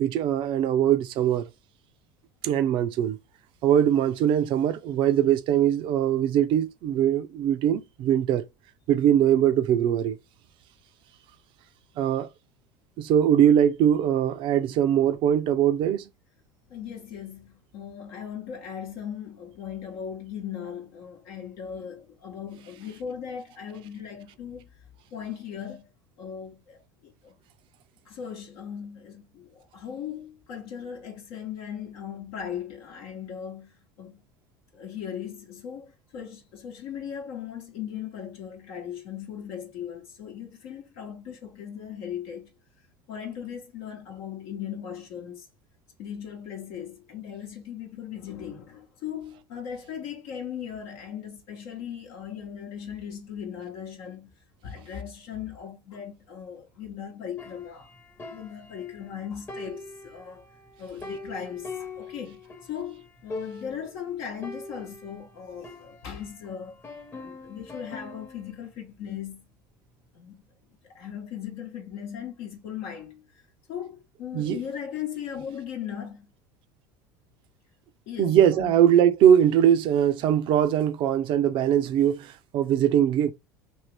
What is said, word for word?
which uh, and avoid summer and monsoon. Avoid monsoon and summer, while the best time is uh, visit is wi- between winter, between November to February. Uh, so, would you like to uh, add some more point about this? Uh, Yes, yes. Uh, I want to add some uh, point about Girnar, uh, and uh, about uh, before that, I would like to point here. Uh, so, sh- uh, how cultural exchange and uh, pride and uh, uh, here is so, so social media promotes Indian culture, tradition, food festivals. So youth feel proud to showcase their heritage. Foreign tourists learn about Indian customs, spiritual places, and diversity before visiting. So uh, that's why they came here, and especially uh, young generation leads to Girnar Darshan, uh, attraction of that uh, Girnar Parikrama, Girnar Parikrama and steps uh, uh, they climbs. Okay, so uh, there are some challenges also. Uh, means uh, um, they should have a physical fitness, um, have a physical fitness and peaceful mind. So um, Ye- here I can say about Ginnar. Yes. Yes, I would like to introduce uh, some pros and cons and the balanced view of visiting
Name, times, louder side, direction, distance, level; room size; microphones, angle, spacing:
voice 1, 0.0-1.4 2.4-3.2 3.6-8.4 8.9-10.2 12.0-12.3 13.0-16.1 74.3-74.6 78.2-83.3, right 10 dB, 50° right, 0.6 m, -21 dB
voice 2, 16.7-24.7 25.1-25.9 26.2-27.3 28.0-34.2 34.7-42.5 43.1-45.5 46.0-54.3 54.6-57.9 58.3-60.5 60.8-66.8 67.1-69.5 70.1-70.4 70.8-76.3 78.1-78.8, left 8 dB, 60° left, 0.9 m, -38 dB
sound 1, 57.4-59.1 59.5-62.8 63.0-63.1 63.3-63.9 64.4-66.4 66.8-68.5, left 3 dB, 20° left, 0.9 m, -42 dB
2.8 x 2.7 x 3.2 m
hypercardioid pair, 75°, 11 cm